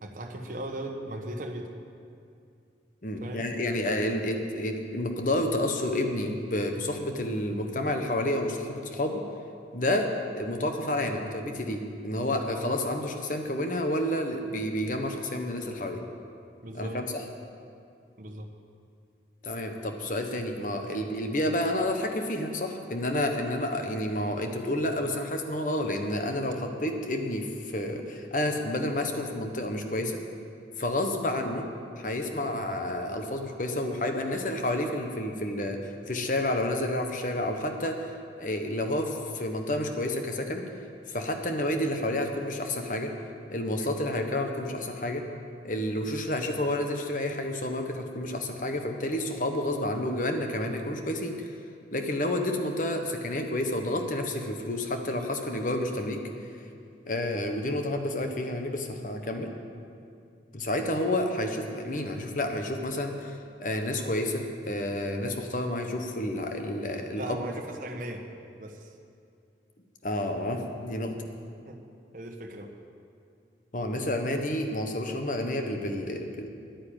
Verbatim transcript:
هتتحكم فيه اه، ده ما انت دي تربيته. مم. فاهم. يعني يعني ال- ال- ال- مقدار تأثر ابني ب- بصحبة المجتمع اللي حواليه أو صحبة صحابه ده متوقف على يعني تربيتي دي إن هو خلاص عنده شخصية مكونها ولا بي- بيجمع شخصية من الناس اللي حواليه. أنا فاهم بالظبط. صح؟ بالظبط. تمام. طب سؤال تاني، ما ال- البيئة بقى أنا أقدر أتحكم فيها صح؟ إن أنا إن أنا يعني ما هو أنت بتقول لأ بس أنا حاسس إن هو أه لأن أنا لو حطيت ابني في، أنا بدل ما أسكن في منطقة مش كويسة فغصب عنه هيسمع ألفاظ مش كويسة وهيبقى الناس اللي حواليه في ال- في ال- في ال- في الشارع لو نزل يلعب في الشارع أو حتى إيه، لو هو في منطقة مش كويسة كسكن فحتى النوادي اللي حواليه هتكون مش أحسن حاجة، المواصلات اللي هيركبها هتكون مش أحسن حاجة، الوشوش اللي هيشوفها وهو نازل يشتري اي حاجه من السوبر ماركت هتكون مش احسن حاجه، فبالتالي صحابه غصب عنه وجيراننا كمان هيكونوا مش كويسين. لكن لو وديته منطقه سكنيه كويسه وضغطت نفسك في فلوس حتى لو خاص كان ايجار مش تمليك، آه ودي نقطه حابب اسالك فيها يعني بس هكمل. ساعتها هو هيشوف مين، هيشوف لا هيشوف مثلا آه ناس كويسه، آه ناس محترمه، هيشوف ال ال لا هو الاب. هيشوف ناس اغنياء بس. اه دي نقطه. هي دي الفكره بقى. اه الناس الاغنياء دي ما وصلوش ان هم اغنياء بال... بال...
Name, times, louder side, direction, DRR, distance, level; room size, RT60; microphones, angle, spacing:
voice 1, 0.0-1.7 3.2-3.5 16.6-17.0 18.2-18.5 67.2-68.3 68.6-68.9 71.7-71.8 72.1-72.7, right 1 dB, 50° right, 2 dB, 1.2 m, -37 dB
voice 2, 3.0-9.2 9.7-10.1 10.3-16.0 16.7-17.2 19.4-30.2 30.8-31.7 32.0-38.0 38.4-40.6 41.1-43.1 43.5-45.2 45.6-51.5 51.9-56.2 57.1-59.5 60.5-67.4 70.0-71.3 73.7-76.5, left 1 dB, 45° left, 4 dB, 1.2 m, -30 dB
10.5 x 9.6 x 8.9 m, 2.4 s
head